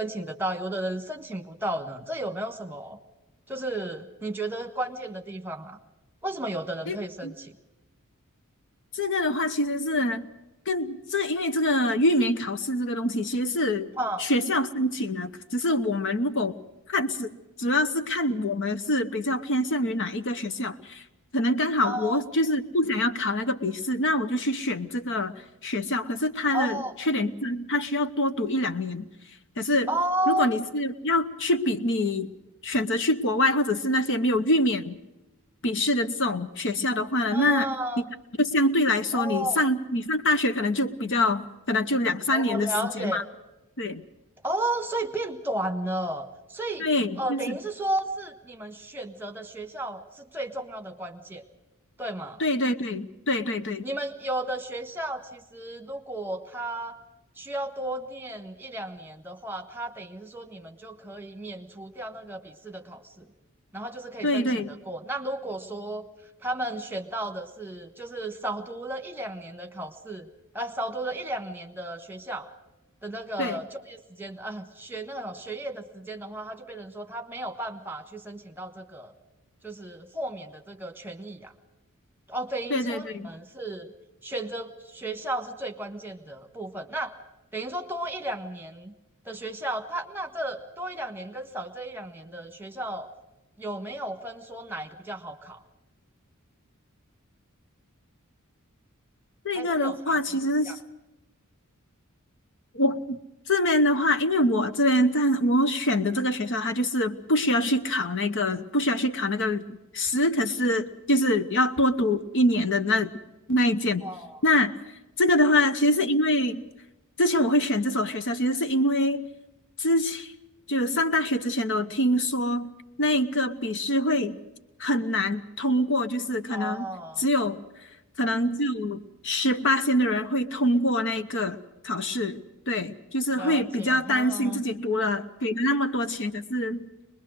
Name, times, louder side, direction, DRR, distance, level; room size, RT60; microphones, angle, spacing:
voice 1, 0.0-3.0 3.5-5.8 6.2-7.5 14.0-14.2 21.8-22.2 26.5-26.9 29.9-30.5 37.3-38.1 39.1-39.6 42.3-43.2 44.4-46.2 46.5-46.9 47.2-51.4 52.0-52.4 53.8-56.9 57.4-63.3 63.7-66.1 66.4-70.3 70.5-72.5 73.0-79.1 79.6-81.5 82.3-83.9 84.2-87.1 87.5-88.9 89.2-93.1 93.6-95.6 99.5-100.2 100.6-100.8 114.0-114.4 126.5-127.2 133.4-134.6, right 1 dB, 10° right, 7 dB, 1.6 m, -33 dB
voice 2, 8.9-10.3 10.7-13.9 14.2-16.5 16.9-21.0 21.3-25.3 25.6-29.1 29.6-29.9 30.3-32.3 32.6-35.0 35.6-37.7 38.4-43.2 43.8-44.0 46.8-47.6 52.4-53.9 64.2-64.7 73.4-73.6 82.7-83.3 99.4-100.8 102.7-103.2 103.5-113.1 113.5-114.1 114.4-114.7 115.2-116.6 117.2-119.3 119.8-120.3 120.7-122.7 123.0-124.4 124.8-126.9 127.2-127.6 128.2-131.6 131.8-136.9, left 1 dB, 60° left, 11 dB, 1.0 m, -25 dB
24.0 x 21.0 x 6.3 m, 0.97 s
head